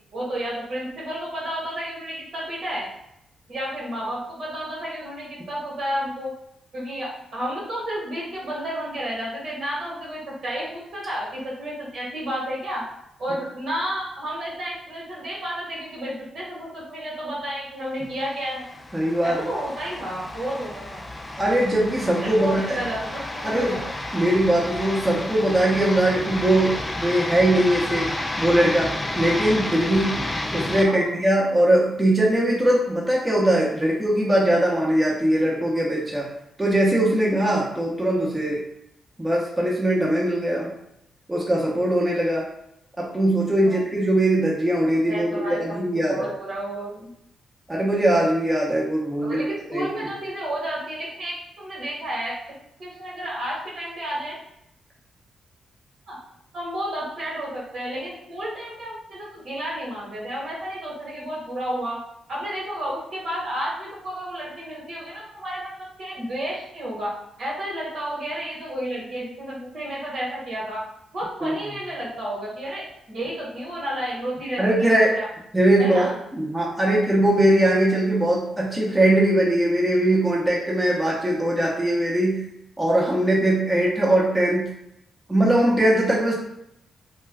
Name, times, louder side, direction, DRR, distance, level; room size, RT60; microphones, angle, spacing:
voice 1, 0.1-2.9 3.5-6.3 6.7-12.8 13.2-18.7 19.2-21.0 22.2-23.9 30.8-31.1 43.6-43.9 45.1-47.1 49.2-52.4 52.8-54.3 56.1-56.2 56.5-62.0 62.3-67.1 67.4-70.8 71.1-75.3 75.8-76.1, equal, 65° right, -5 dB, 1.2 m, -31 dB
sound 1, 18.3-30.9, left 1 dB, 20° left, 0.4 m, -31 dB
voice 2, 18.9-19.5 21.4-22.8 23.4-23.8 24.1-28.1 28.4-30.2 30.5-36.3 36.6-38.6 39.2-40.7 41.3-42.5 43.0-46.3 47.7-49.9 71.4-71.6 74.6-75.1 75.5-82.5 82.8-84.7 85.3-86.3, right 1 dB, 15° right, -4 dB, 0.7 m, -21 dB
2.3 x 2.2 x 3.3 m, 0.79 s
supercardioid pair, 55°, 0 cm